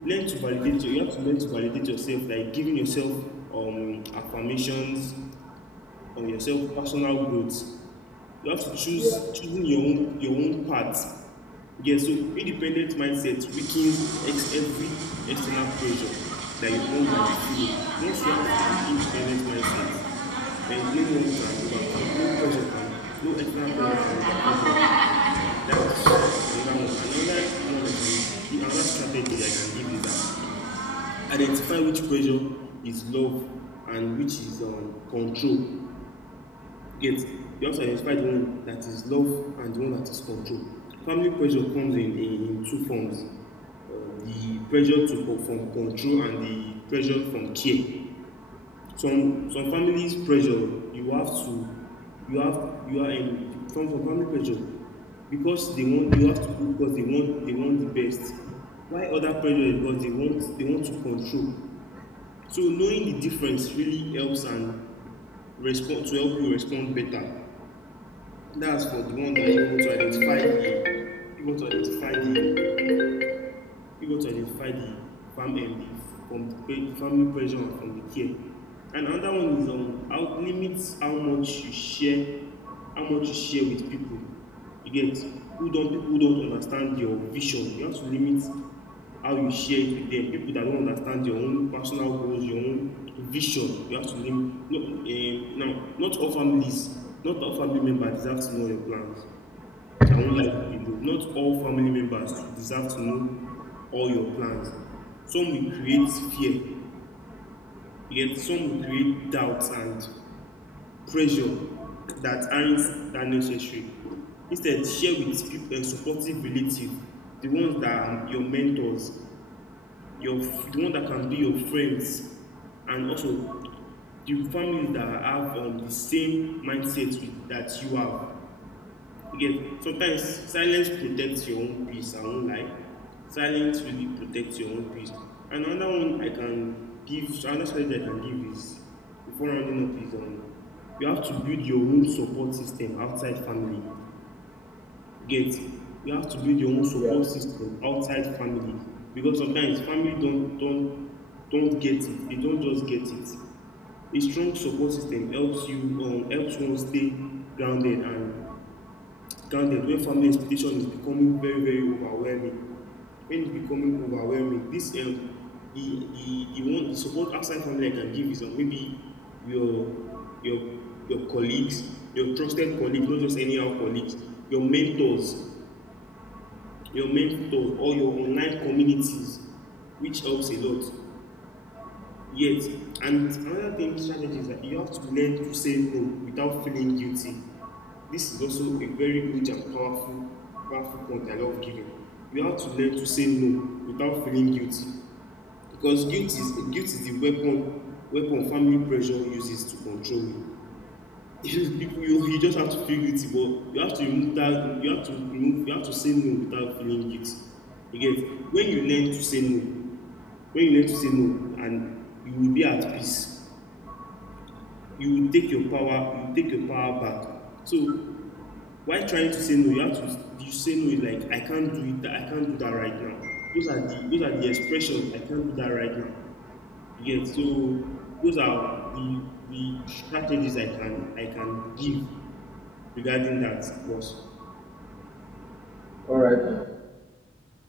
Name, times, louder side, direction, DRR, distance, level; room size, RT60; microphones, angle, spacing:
voice 1, 0.0-3.2 3.5-5.1 6.2-7.6 8.4-11.0 11.8-15.0 15.3-16.1 16.6-19.9 20.7-22.9 23.2-24.8 25.7-26.2 26.5-30.2 31.3-32.5 32.8-33.4 33.9-35.6 36.9-37.2 37.6-40.6 41.1-43.2 43.9-47.8 49.0-51.7 52.3-54.6 55.3-58.2 58.9-61.5 62.5-64.7 65.6-67.3 68.5-73.4 74.0-75.0 75.4-76.0 76.3-78.3 78.9-82.3 83.0-84.2 84.8-85.2 85.6-88.5 89.2-92.8 93.2-94.4 94.7-96.9 97.2-99.1 100.1-103.3 103.9-104.7 105.3-106.6 108.1-110.1 111.1-111.6 112.1-114.2 114.5-116.9 117.4-119.1 120.2-122.2 122.9-123.4 124.3-128.2 129.3-132.7 133.3-135.1 135.5-136.7 137.0-138.8 139.3-140.4 141.0-143.8 145.2-145.6 146.0-148.8 149.1-150.9 151.5-153.3 154.1-157.1 157.5-158.3 159.5-162.6 163.3-165.2 165.7-168.9 169.4-169.9 170.4-170.6 171.1-171.8 172.1-174.1 174.5-175.3 176.9-179.4 180.0-180.9 182.3-182.7 182.9-187.4 188.1-190.2 190.7-191.9 192.3-193.6 193.8-194.9 195.8-197.6 198.1-200.4 201.4-207.4 207.9-208.2 208.5-209.7 210.5-211.9 212.2-213.3 215.0-217.2 217.7-217.9 218.9-223.2 223.5-226.1 227.0-227.8 228.2-232.0 232.9-233.6 233.9-234.1, left 1 dB, 45° left, 6 dB, 4.3 m, -26 dB
Fishmonger's at Mercat de Sant Carles, 13.5-31.7, right 2 dB, 85° right, 5.9 m, -27 dB
voice 2, 223.2-223.6 236.1-236.6, equal, 5° right, 2 dB, 1.8 m, -21 dB
29.5 x 21.5 x 9.0 m, 1.2 s
head